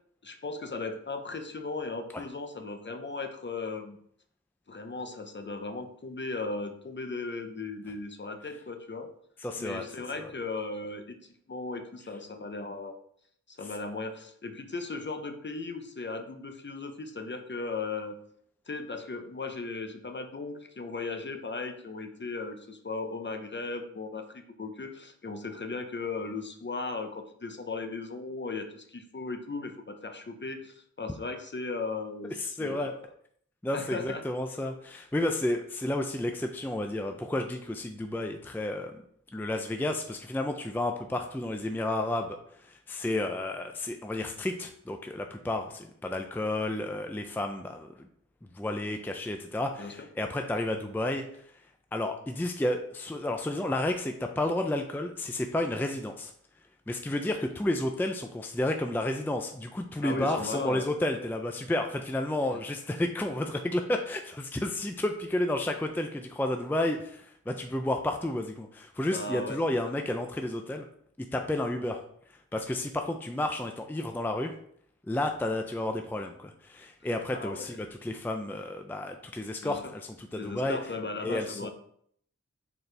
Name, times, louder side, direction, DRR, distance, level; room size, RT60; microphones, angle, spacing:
voice 1, 0.2-4.0 4.7-9.1 9.6-11.2 11.5-13.0 13.5-18.2 18.7-33.0 33.7-34.2 49.8-50.1 60.0-60.9 62.5-62.6 69.1-69.9 77.3-77.8 79.6-79.9 80.4-81.7, left 3 dB, 40° left, 6 dB, 0.8 m, -37 dB
voice 2, 9.4-9.8 10.2-10.3 32.4-32.9 33.6-38.9 39.3-48.1 48.5-51.2 51.9-56.3 56.9-70.9 71.2-72.0 72.3-74.5 75.1-80.8 81.2-81.7, left 1 dB, 5° left, 5 dB, 0.4 m, -31 dB
6.5 x 4.3 x 3.3 m, 0.65 s
wide cardioid pair, 85°, 29 cm